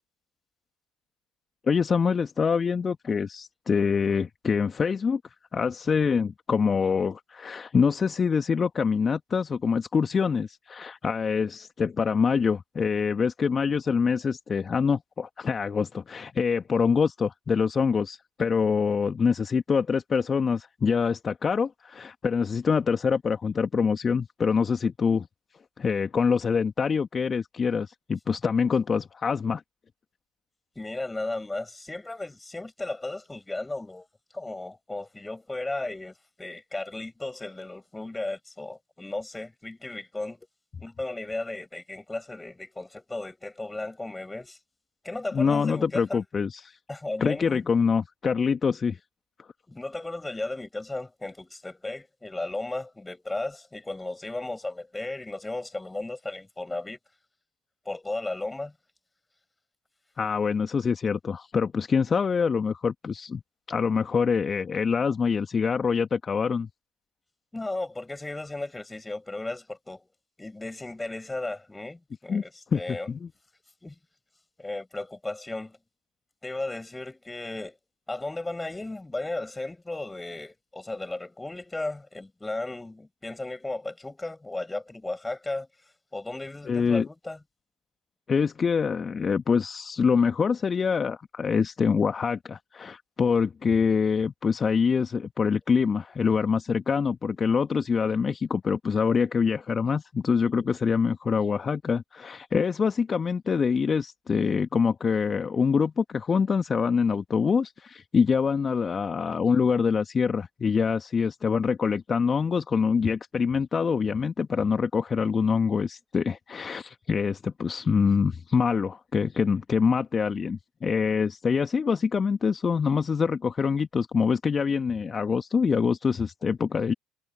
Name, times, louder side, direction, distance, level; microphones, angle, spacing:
voice 1, 1.7-5.2 5.5-25.3 25.8-29.6 45.3-46.8 47.2-49.0 60.2-63.4 63.7-66.7 72.3-72.4 72.7-73.3 86.7-87.1 88.3-126.9, left 6 dB, 35° left, 1.7 m, -25 dB
voice 2, 30.8-34.1 34.3-40.5 40.8-44.6 45.0-46.2 46.9-47.7 49.7-57.0 57.9-58.7 67.5-70.0 70.4-73.1 73.8-74.0 74.6-75.8 76.4-77.8 78.1-85.7 86.1-87.4, left 2 dB, 15° left, 7.0 m, -35 dB
hypercardioid pair, 60°, 0 cm